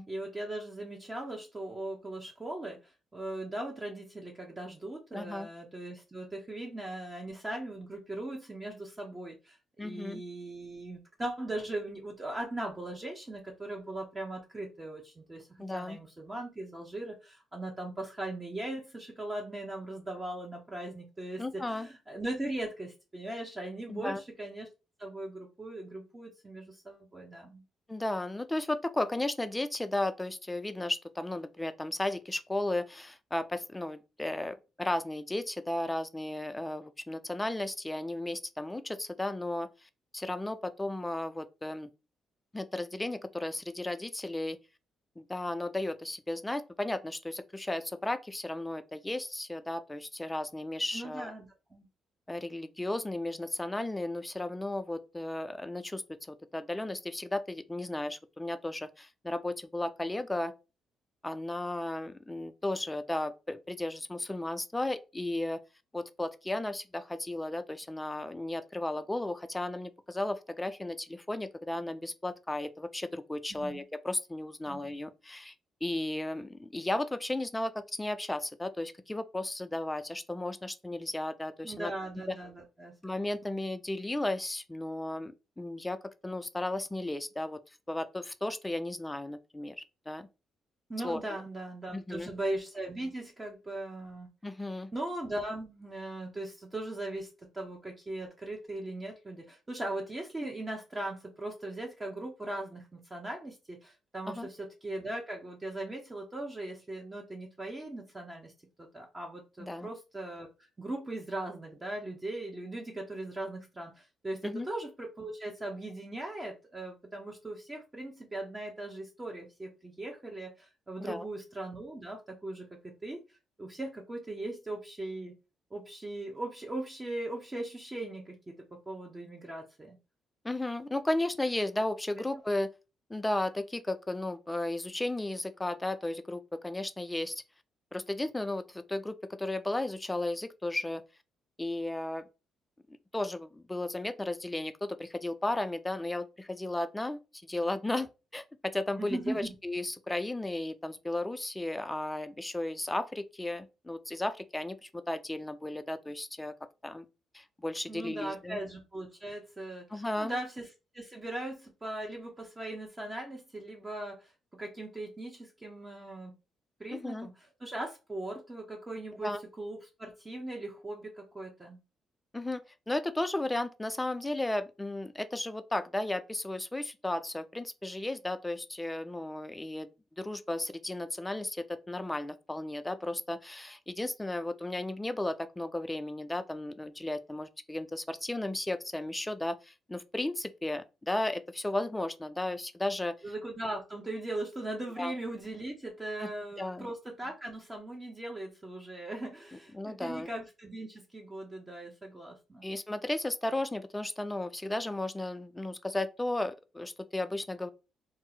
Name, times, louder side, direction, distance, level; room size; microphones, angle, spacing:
voice 1, 0.1-24.7 25.0-27.6 50.9-51.9 73.5-73.8 74.7-74.8 81.6-82.9 83.5-83.6 90.9-94.3 94.9-97.3 97.5-108.5 108.8-123.2 123.6-125.3 125.7-128.5 128.9-130.0 149.0-149.5 157.9-160.7 160.9-164.3 164.6-166.3 166.8-167.3 167.6-171.8 193.2-202.7, right 1 dB, 25° right, 0.7 m, -39 dB
voice 2, 5.1-5.5 9.8-10.2 15.6-16.0 21.4-21.9 23.9-24.2 27.9-41.9 42.5-44.6 45.2-51.3 52.3-60.5 61.2-65.6 65.9-75.5 75.8-81.9 82.3-82.4 83.0-87.6 87.9-90.3 91.0-91.2 91.9-92.3 94.4-94.9 104.4-104.5 109.6-109.9 114.4-114.7 121.0-121.3 130.4-132.7 133.1-137.4 137.9-141.0 141.6-142.2 142.9-156.5 156.8-157.1 157.3-158.6 159.9-160.4 166.9-167.3 169.2-169.4 172.3-172.6 172.9-179.9 180.2-193.1 195.0-195.1 196.2-196.3 196.6-196.9 199.7-200.3 202.6-207.7, left 1 dB, 15° left, 0.4 m, -34 dB
2.7 x 2.0 x 3.8 m
supercardioid pair, 65°, 0 cm